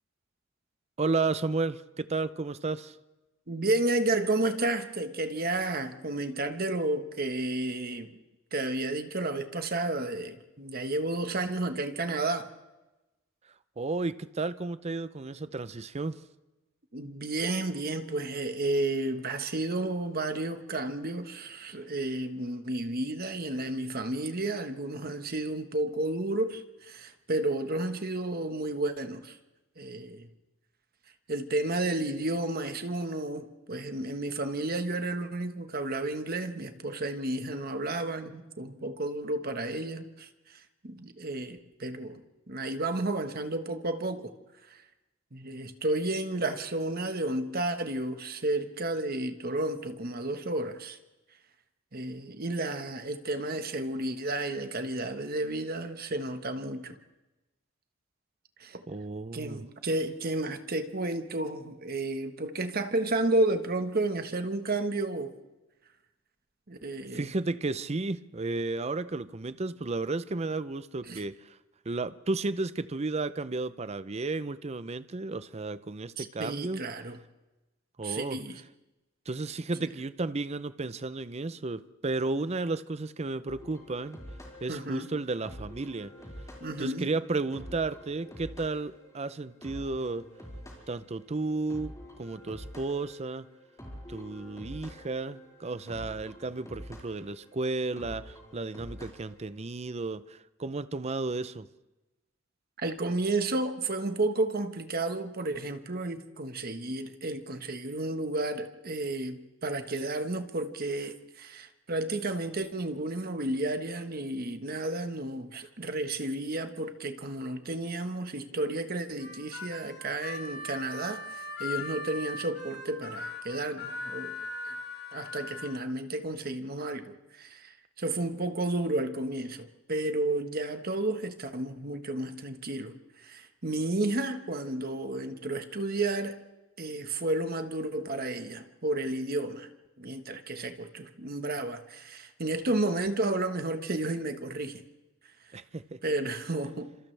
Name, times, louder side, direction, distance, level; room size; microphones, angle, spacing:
voice 1, 1.0-2.9 13.8-16.2 58.9-59.6 67.1-71.3 71.9-76.8 78.0-78.4 79.3-84.2 84.6-86.1 86.8-90.3 90.9-93.5 94.1-101.7 145.5-146.0, right 3 dB, 30° right, 0.6 m, -33 dB
voice 2, 3.5-8.1 8.5-12.5 16.9-29.4 29.8-30.3 31.3-42.2 42.5-44.3 44.7-44.8 45.3-51.0 51.9-57.0 58.6-58.8 59.3-65.3 66.7-67.3 71.1-71.2 76.2-77.2 78.0-78.6 79.8-79.9 84.7-85.1 86.6-87.1 102.8-124.3 124.6-124.7 125.1-136.4 136.8-139.7 140.0-144.8 146.0-146.9, right 2 dB, 50° right, 1.4 m, -32 dB
sound 1, 83.5-99.5, equal, 15° left, 5.0 m, -47 dB
Harmonica, 119.2-125.8, left 3 dB, 55° left, 2.1 m, -39 dB
29.5 x 26.5 x 3.4 m
head